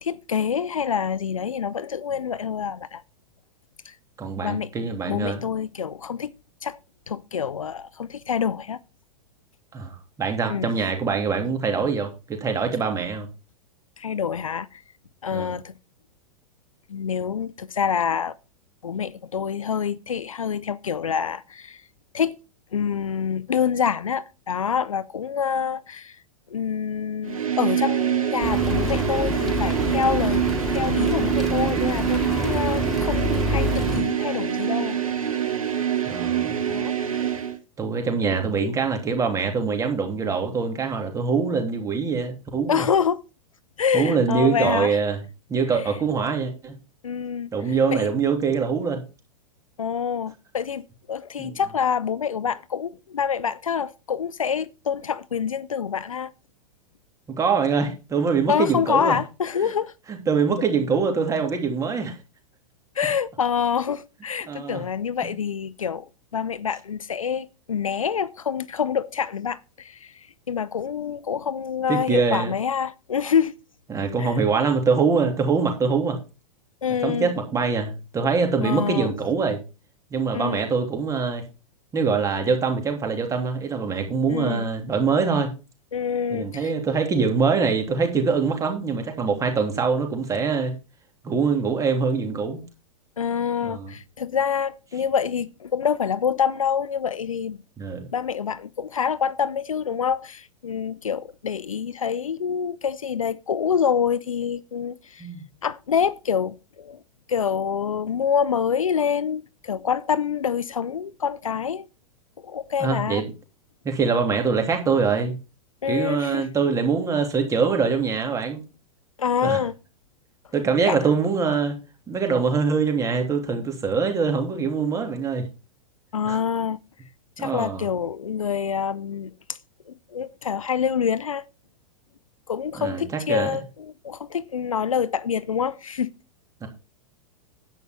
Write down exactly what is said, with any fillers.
thiết kế hay là gì đấy thì nó vẫn giữ nguyên vậy thôi à bạn ạ. Còn Ba bạn mẹ cái bạn bố mẹ ờ, tôi, kiểu, không thích, chắc thuộc kiểu, ờ, không thích thay đổi á. à, bạn sao trong Ừm, nhà của bạn bạn muốn thay đổi gì không, kiểu thay đổi cho ba mẹ không? thay đổi hả? Ừ. Ờ, thực nếu thực ra là bố mẹ của tôi hơi thị hơi theo kiểu là thích, ừm, đơn giản á. Đó, và cũng, ơ, ừm, ở trong nhà của bố mẹ tôi thì phải theo lời theo ý của bố mẹ tôi, nên là tôi cũng, ơ, không hay tự ý thay đổi gì đâu. Đó. Tôi ở trong nhà tôi bị cái là kiểu ba mẹ tôi mà dám đụng vô đồ của tôi cái hồi là tôi hú lên như quỷ vậy, hú hú lên Ờ, như vậy hả? còi ờ, như còi, còi cứu hỏa vậy, Ừm, đụng vô này vậy đụng vô kia cái là hú lên. ồ, vậy thì ờ, thì chắc là bố mẹ của bạn cũng ba mẹ bạn chắc là cũng sẽ tôn trọng quyền riêng tư của bạn ha? Không có bạn ơi, tôi mới bị mất Ơ, cái giường không có cũ rồi. hả? Tôi bị mất cái giường cũ rồi tôi thay một cái giường mới. Ờ, tôi Ờ, tưởng là như vậy thì, kiểu, ba mẹ bạn sẽ né, không không động chạm đến bạn, nhưng mà cũng cũng không, ơ, tiếc hiệu quả ghê. mấy ha? À, cũng không hiệu quả lắm, tôi hú tôi hú mặt tôi hú à, sống chết Ừm, mặt bay à, tôi thấy tôi bị mất cái ờ, giường cũ rồi. Nhưng mà ba ừm, mẹ tôi cũng ờ, nếu gọi là vô tâm thì chắc không phải là vô tâm đâu, ý là ba mẹ cũng muốn ừm, ờ, đổi mới thôi. Ừm, Nhìn thấy tôi thấy cái giường mới này tôi thấy chưa có ưng mắt lắm, nhưng mà chắc là một hai tuần sau nó cũng sẽ ngủ ngủ êm hơn giường cũ. ờ, Ờ, thực ra như vậy thì cũng đâu phải là vô tâm đâu, như vậy thì ừ. ba mẹ của bạn cũng khá là quan tâm đấy chứ, đúng không? Ừm, kiểu, để ý thấy cái gì đấy cũ rồi thì, ừm, update, kiểu kiểu, mua mới lên, kiểu, quan tâm đời sống con cái, cũng ô À, mà. vậy cái khi là ba mẹ tôi lại khác tôi rồi, kiểu Ừm, ờ, tôi lại muốn ờ, sửa chữa mấy đồ trong nhà các bạn. à, Tôi cảm giác là tôi bạn muốn ờ, mấy cái đồ mà hơi hơi trong nhà thì tôi thường tôi sửa chứ tôi không có kiểu mua mới bạn ơi. à, chắc là, Ờ, kiểu, người, ờm, kiểu, hay lưu luyến ha? Cũng không à, thích chắc chia ờ, cũng không thích nói lời tạm biệt, đúng không?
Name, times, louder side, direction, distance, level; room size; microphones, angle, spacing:
voice 1, 0.0-3.0 3.8-3.9 4.4-4.7 5.1-6.3 6.6-6.8 7.1-8.8 10.5-10.7 14.0-14.8 15.2-15.7 16.9-18.4 18.8-21.8 22.1-22.3 22.7-26.2 26.5-35.0 36.7-36.9 42.7-43.2 43.8-45.0 47.0-47.5 47.9-48.1 49.8-56.3 58.5-59.9 63.0-66.0 66.3-73.5 74.2-74.4 76.8-77.3 78.6-79.1 80.3-80.7 84.3-84.7 85.9-86.7 93.2-97.6 98.1-105.3 105.6-107.0 107.3-111.9 112.4-113.2 115.8-116.5 119.2-119.7 120.9-121.0 126.1-126.8 127.4-129.3 129.9-131.4 132.5-136.1, left 7 dB, 70° left, 0.7 m, -26 dB
voice 2, 4.2-5.4 9.7-13.3 15.3-15.5 36.1-36.7 37.8-42.8 43.9-45.2 45.5-46.8 47.5-49.0 51.4-51.6 57.3-59.2 60.1-62.2 64.5-64.8 71.9-72.5 73.9-76.2 77.0-79.6 80.1-81.4 81.9-85.5 86.3-90.7 91.2-92.6 93.6-93.9 97.8-98.1 105.2-105.4 112.8-113.2 113.8-115.3 115.9-118.6 119.4-119.6 120.5-121.7 122.1-125.5 126.3-126.4 127.4-127.9 132.8-133.5 136.6-136.7, right 5 dB, 20° right, 3.2 m, -24 dB
sound 1, 27.2-37.6, right 9 dB, 75° right, 2.1 m, -25 dB
sound 2, 28.4-34.0, equal, ahead, 3.8 m, -27 dB
10.5 x 9.0 x 4.5 m
figure-of-eight pair, 100°, 18 cm